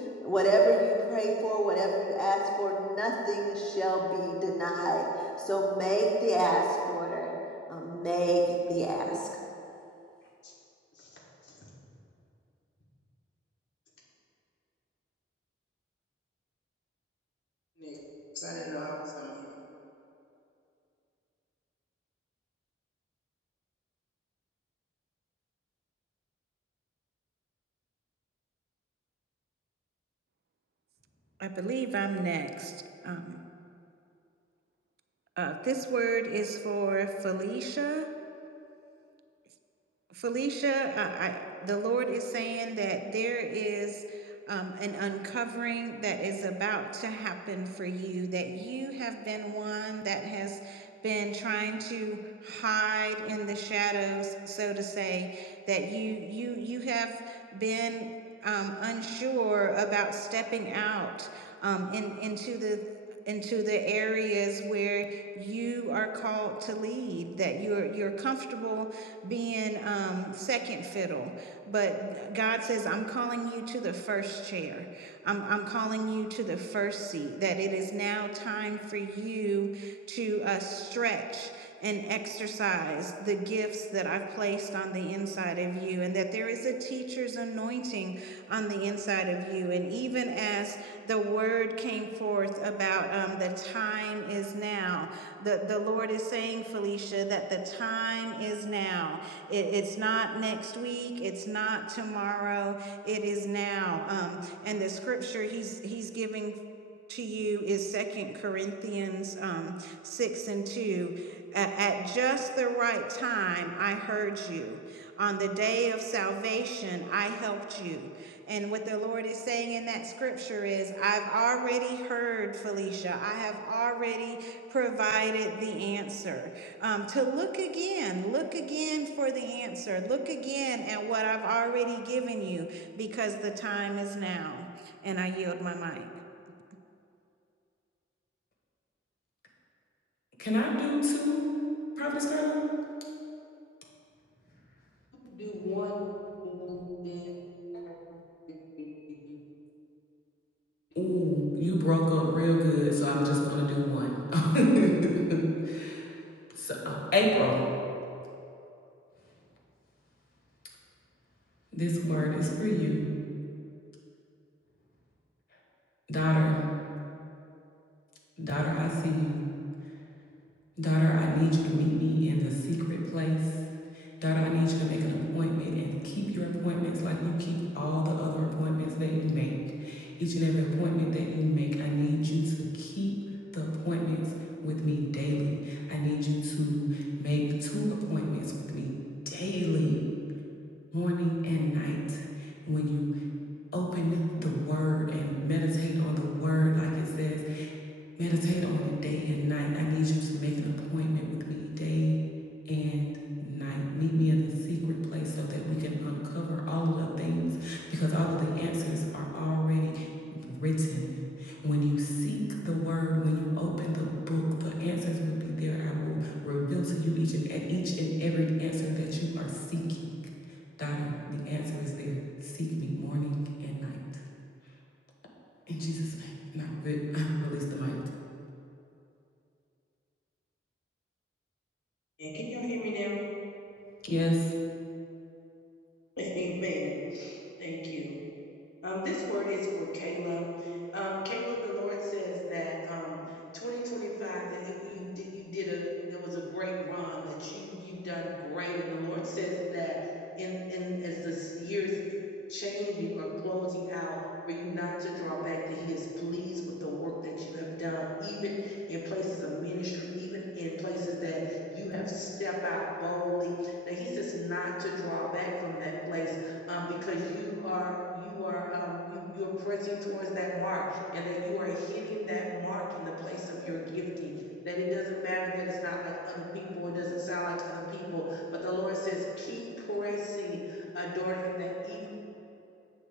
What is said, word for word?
Whatever you pray for, whatever you ask for, nothing shall be denied. So make the ask, daughter. Um, make the ask. Signing off from you. I believe I'm next. Um, uh, this word is for Felicia. Felicia, uh, I, the Lord is saying that there is um, an uncovering that is about to happen for you, that you have been one that has been trying to hide in the shadows, so to say, that you you you have been Um, unsure about stepping out um, in, into the into the areas where you are called to lead, that you're you're comfortable being um, second fiddle, but God says, I'm calling you to the first chair. I'm, I'm calling you to the first seat, that it is now time for you to uh, stretch and exercise the gifts that I've placed on the inside of you, and that there is a teacher's anointing on the inside of you. And even as the word came forth about um, the time is now, the, the Lord is saying, Felicia, that the time is now. It, it's not next week, it's not tomorrow, it is now. Um, and the scripture he's, he's giving to you is Second Corinthians um, six and two. At just the right time, I heard you. On the day of salvation, I helped you. And what the Lord is saying in that scripture is, I've already heard, Felicia. I have already provided the answer. Um, to look again, look again for the answer. Look again at what I've already given you, because the time is now. And I yield my mic. Can I do two, Prophet Sterling? Do one. Ooh, you broke up real good, so I'm just gonna do one. So, uh, April, this word is for you. Daughter, daughter, I see you. Daughter, I need you to meet me in the secret place. Daughter, I need you to make an appointment and keep your appointments like you keep all the other appointments that you make. Each and every appointment that you make, I need you to keep the appointments with me daily. I need you to make two appointments with me daily, morning and night. When you open the word and meditate on the word, like it says, meditate on it day and night. I need you to make an appointment with me day and night. Meet me in the secret place so that we can uncover all of the things, because all of the answers are already written. When you seek the word, when you open the book, the answers will be there. I will reveal to you each and, each and every answer that you are seeking. Daughter, the answer is there. Seek me morning and night. In Jesus' name. And I release the mic. And can y'all hear me now? Yes. Amen. Thank you. Um, this word is for Caleb. Um, Caleb, the Lord says that um, twenty twenty-five that it, you did you did a there was a great run, that you you've done great, and the Lord says that in in as the years changing or closing out, for you not to draw back, that he is pleased with the work that you have done, even in places of ministry, even in places that you have stepped out boldly, that he says not to draw back from that place, um, because you are you are um you you're pressing towards that mark, and that you are hitting that mark in the place of your gifting, that it doesn't matter that it's not like other people, it doesn't sound like other people, but the Lord says keep pressing, uh, daughter, and that even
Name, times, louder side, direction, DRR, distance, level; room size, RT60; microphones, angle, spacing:
voice 1, 0.2-5.1 5.4-7.3 7.7-8.4 8.7-9.2, right 1 dB, 5° left, -2 dB, 0.8 m, -28 dB
voice 2, 11.0-11.6 17.8-18.0 18.3-19.6 145.1-147.3 147.7-148.2 148.5-149.4 232.2-233.2 236.2-238.2 238.8-252.2 252.5-254.2 254.5-282.1, left 1 dB, 85° left, -3 dB, 1.5 m, -35 dB
voice 3, 31.4-33.4 35.4-38.1 40.1-58.1 58.4-62.8 63.3-106.6 107.1-134.7 135.0-136.1, right 4 dB, 60° right, 9 dB, 0.4 m, -31 dB
voice 4, 140.4-141.4 142.0-142.6 150.9-156.1 156.5-157.7 161.7-163.1 166.1-166.6 168.4-169.5 170.8-173.5 173.9-179.5 179.8-183.1 183.5-184.2 184.6-188.9 189.3-190.0 190.9-193.2 193.7-197.7 198.2-202.2 202.7-220.2 220.8-224.0 225.7-228.0 234.0-234.4, equal, 55° left, 0 dB, 1.2 m, -29 dB
8.1 x 3.9 x 6.8 m, 2.7 s
head